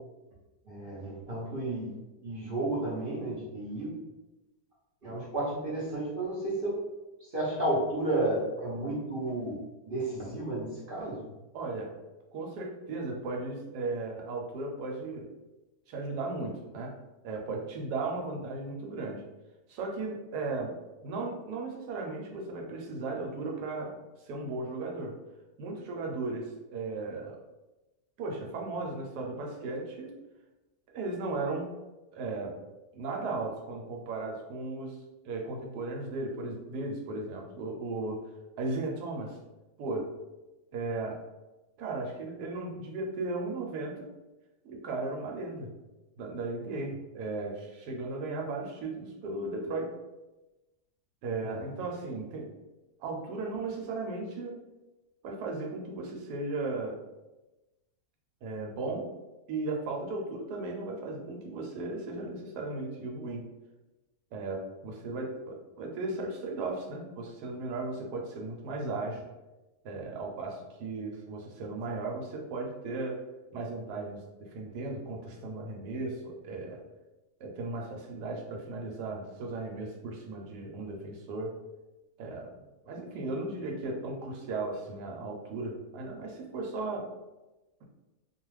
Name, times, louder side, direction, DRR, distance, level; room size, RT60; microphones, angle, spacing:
voice 1, 0.6-4.0 5.0-6.8 7.2-11.2 51.4-51.6, right 1 dB, 60° right, -7 dB, 0.5 m, -32 dB
voice 2, 11.5-12.0 12.3-15.3 15.9-16.9 17.2-19.2 19.7-20.7 21.0-23.9 24.2-25.1 25.6-27.4 28.2-30.1 30.9-31.7 32.1-32.5 32.9-35.0 35.2-38.2 38.6-39.4 39.8-40.1 40.7-41.2 41.8-44.1 44.6-45.7 46.2-49.9 51.2-52.5 53.0-54.6 55.2-57.0 58.4-59.1 59.5-63.5 64.3-69.2 69.8-73.2 73.5-76.8 77.4-81.5 82.2-82.5 82.9-87.1, right 3 dB, 80° right, 1 dB, 1.1 m, -36 dB
2.5 x 2.3 x 3.1 m, 1.1 s
omnidirectional pair, 1.8 m